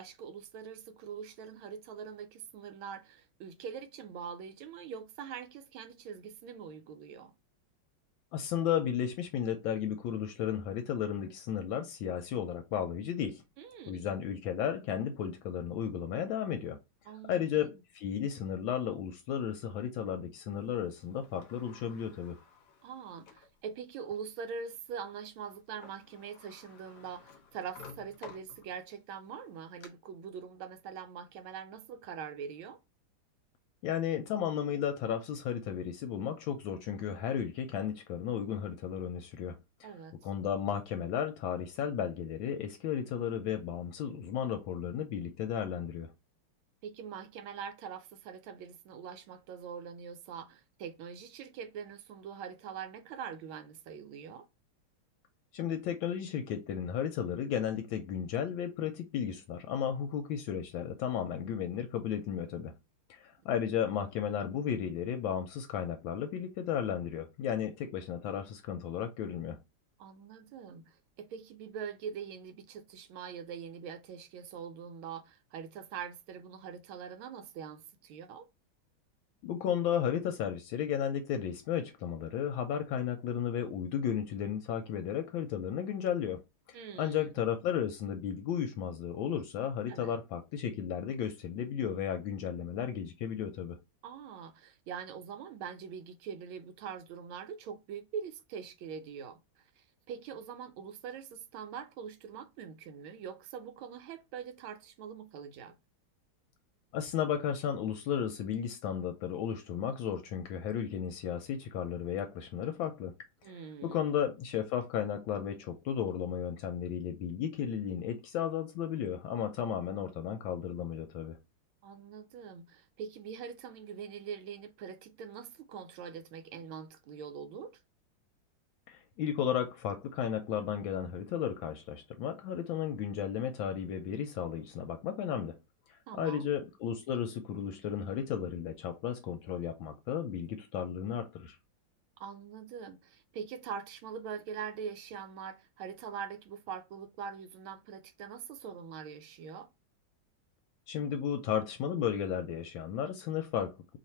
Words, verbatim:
Başka uluslararası kuruluşların haritalarındaki sınırlar ülkeler için bağlayıcı mı yoksa herkes kendi çizgisini mi uyguluyor? Aslında Birleşmiş Milletler gibi kuruluşların haritalarındaki sınırlar siyasi olarak bağlayıcı değil. Bu Hmm, yüzden ülkeler kendi politikalarını uygulamaya devam ediyor. Ayrıca anladım. fiili sınırlarla uluslararası haritalardaki sınırlar arasında farklar oluşabiliyor tabii. Aa, e peki uluslararası anlaşmazlıklar mahkemeye taşındığında tarafsız harita verisi gerçekten var mı? Hani bu, bu durumda mesela mahkemeler nasıl karar veriyor? Yani tam anlamıyla tarafsız harita verisi bulmak çok zor çünkü her ülke kendi çıkarına uygun haritalar öne sürüyor. Bu Evet. konuda mahkemeler tarihsel belgeleri, eski haritaları ve bağımsız uzman raporlarını birlikte değerlendiriyor. Peki mahkemeler tarafsız harita verisine ulaşmakta zorlanıyorsa teknoloji şirketlerinin sunduğu haritalar ne kadar güvenli sayılıyor? Şimdi teknoloji şirketlerinin haritaları genellikle güncel ve pratik bilgi sunar ama hukuki süreçlerde tamamen güvenilir kabul edilmiyor tabii. Ayrıca mahkemeler bu verileri bağımsız kaynaklarla birlikte değerlendiriyor. Yani tek başına tarafsız kanıt olarak görülmüyor. Anladım. E peki bir bölgede yeni bir çatışma ya da yeni bir ateşkes olduğunda harita servisleri bunu haritalarına nasıl yansıtıyor? Bu konuda harita servisleri genellikle resmi açıklamaları, haber kaynaklarını ve uydu görüntülerini takip ederek haritalarını güncelliyor. Ancak Hmm, taraflar arasında bilgi uyuşmazlığı olursa evet. haritalar farklı şekillerde gösterilebiliyor veya güncellemeler gecikebiliyor tabii. Aa, yani o zaman bence bilgi kirliliği bu tarz durumlarda çok büyük bir risk teşkil ediyor. Peki o zaman uluslararası standart oluşturmak mümkün mü? Yoksa bu konu hep böyle tartışmalı mı kalacak? Aslına bakarsan uluslararası bilgi standartları oluşturmak zor çünkü her ülkenin siyasi çıkarları ve yaklaşımları farklı. Bu Hmm, konuda şeffaf kaynaklar ve çoklu doğrulama yöntemleriyle bilgi kirliliğinin etkisi azaltılabiliyor ama tamamen ortadan kaldırılamıyor tabii. anladım. Peki bir haritanın güvenilirliğini pratikte nasıl kontrol etmek en mantıklı yol olur? İlk olarak farklı kaynaklardan gelen haritaları karşılaştırmak, haritanın güncelleme tarihi ve veri sağlayıcısına bakmak önemli. Tamam. Ayrıca uluslararası kuruluşların haritalarıyla çapraz kontrol yapmak da bilgi tutarlılığını artırır. Anladım. Peki tartışmalı bölgelerde yaşayanlar haritalardaki bu farklılıklar yüzünden pratikte nasıl sorunlar yaşıyor? Şimdi bu tartışmalı bölgelerde yaşayanlar sınır farklı-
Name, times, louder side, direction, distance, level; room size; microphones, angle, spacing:
voice 1, 0.0-7.3 13.6-14.0 17.1-17.7 22.8-32.8 39.8-40.1 46.8-54.5 70.0-78.5 86.7-87.3 89.9-90.2 94.0-105.8 113.4-114.0 121.8-127.8 136.1-136.5 142.2-149.7, right 7 dB, 85° right, 1.4 m, -43 dB
voice 2, 8.3-13.4 13.8-16.8 17.3-22.4 33.8-39.6 40.2-46.1 55.5-62.7 63.1-69.6 79.4-86.4 87.0-93.8 106.9-113.1 113.8-121.4 128.9-135.5 135.9-141.6 150.9-154.0, left 9 dB, 80° left, 1.3 m, -34 dB
Sliding door, 20.9-23.6 24.1-24.2 25.5-25.6 25.8-29.0 29.5-29.9, left 6 dB, 55° left, 1.0 m, -54 dB
3.2 x 2.4 x 4.2 m
omnidirectional pair, 2.2 m